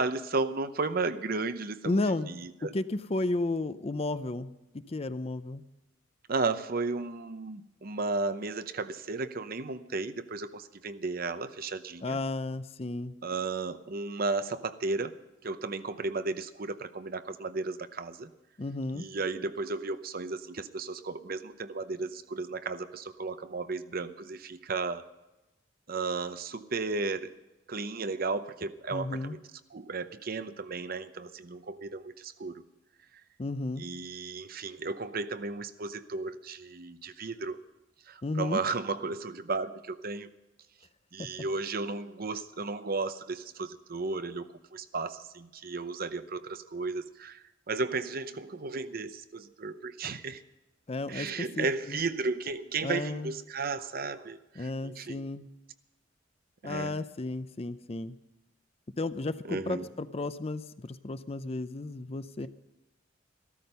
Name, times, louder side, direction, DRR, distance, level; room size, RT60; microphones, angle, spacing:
voice 1, 0.0-2.7 6.3-12.2 13.2-15.1 15.4-18.3 18.9-25.0 25.9-27.3 27.7-29.4 29.7-32.6 33.8-37.6 38.1-40.3 41.1-50.4 51.1-55.3 56.6-57.0 59.5-59.9, right 3 dB, 50° right, 11 dB, 0.8 m, -34 dB
voice 2, 1.8-2.3 2.6-5.6 12.0-13.1 18.6-19.1 28.9-29.4 33.4-33.9 38.2-38.6 41.2-41.3 50.9-52.0 52.8-53.3 54.6-55.5 56.6-58.1 59.0-62.5, left 2 dB, 30° left, 13 dB, 0.6 m, -33 dB
14.5 x 13.5 x 5.5 m, 0.99 s
head